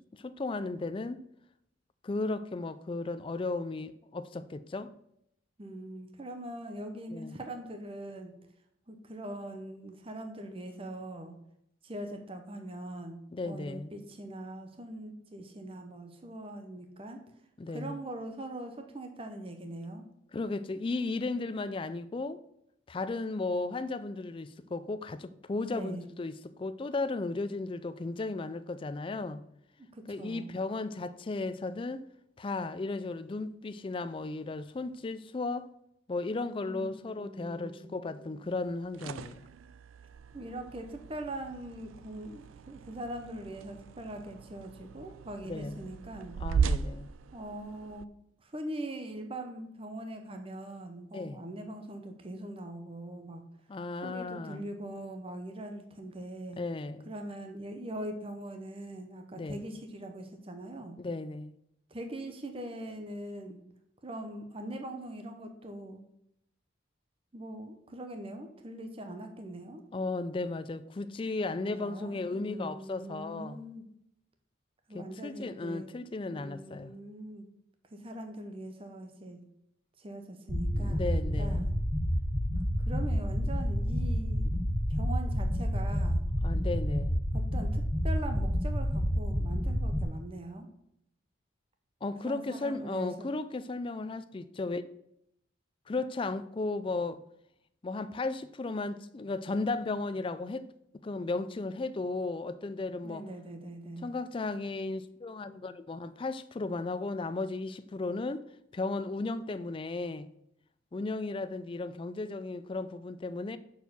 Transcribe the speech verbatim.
소통하는 데는 그렇게 뭐 그런 어려움이 없었겠죠? 음, 그러면 여기 있는 네. 사람들은 그런 사람들을 위해서 지어졌다고 하면 뭐 네네. 눈빛이나 손짓이나 뭐 수어니까 그런 네. 거로 서로 소통했다는 얘기네요. 그러겠죠. 이 일행들만이 아니고 다른 뭐 환자분들도 있을 거고 가족 네, 보호자분들도 있을 거고 또 다른 의료진들도 굉장히 많을 거잖아요. 그러니까 이 그쵸. 병원 자체에서는 다 이런 식으로 눈빛이나 뭐 이런 손짓, 수어 뭐 이런 걸로 서로 대화를 음, 주고받는 그런 환경이에요. 이렇게 특별한 공- 그 사람들을 위해서 특별하게 지어지고 막 네. 이랬으니까 아, 네네. 어, 흔히 일반 병원에 가면 뭐 네. 안내방송도 계속 나오고 막 소리도 아, 들리고 막 이럴 텐데 네. 그러면 여- 여의 병원은 아까 네. 대기실이라고 했었잖아요. 네네. 대기실에는 그럼 안내방송 이런 것도 뭐 그러겠네요. 들리지 않았겠네요. 어, 네, 맞아요. 굳이 안내방송의 그런가요? 의미가 없어서 음, 그 이렇게 틀지, 응, 환자들에게 틀지는 않았어요. 음, 그 사람들을 위해서 이제 지어졌으니까 네, 네. 됐다. 그러면 완전 이 병원 자체가 아, 네, 네. 어떤 특별한 목적을 갖고 만든 것게 맞네요. 어, 그런 그렇게 설, 사람을 어, 위해서. 그렇게 설명을 할 수도 있죠. 왜, 그렇지 않고, 뭐, 뭐, 한 팔십 퍼센트만, 그러니까 전담병원이라고 해, 그 명칭을 해도, 어떤 데는 뭐, 네네네네네. 청각장애인 수용하는 거를 뭐, 한 팔십 퍼센트만 하고, 나머지 이십 퍼센트는 병원 운영 때문에, 운영이라든지 이런 경제적인 그런 부분 때문에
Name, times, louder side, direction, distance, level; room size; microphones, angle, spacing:
voice 1, 0.1-1.2 2.0-4.9 7.1-7.4 13.3-13.9 17.6-18.0 20.3-22.4 22.9-29.4 30.1-32.0 32.4-35.7 36.1-39.4 45.4-45.8 46.4-47.1 51.1-51.4 53.7-54.7 56.6-57.1 59.3-59.6 61.0-61.5 69.9-73.6 74.9-77.0 80.8-81.7 86.4-87.2 92.0-94.8 95.9-97.2 97.8-100.7 101.0-103.2 104.0-108.4 108.7-110.3 110.9-113.6, left 3 dB, 25° left, 0.3 m, -35 dB
voice 2, 5.6-8.3 8.9-11.4 11.8-13.2 13.4-17.2 17.7-20.0 25.7-26.0 29.9-30.5 36.7-38.5 40.3-46.4 47.3-48.1 48.4-53.4 54.0-56.6 57.1-61.0 61.9-63.6 64.0-66.0 67.3-69.8 71.6-73.8 74.9-77.4 77.9-79.4 80.0-81.7 82.9-84.5 84.9-86.2 87.3-90.7 92.2-93.3 103.0-104.1, right 1 dB, 25° right, 0.7 m, -42 dB
sound 1, 38.7-48.0, right 6 dB, 85° right, 0.4 m, -37 dB
sound 2, 80.5-90.0, equal, 75° left, 2.1 m, -29 dB
6.6 x 4.6 x 6.8 m
head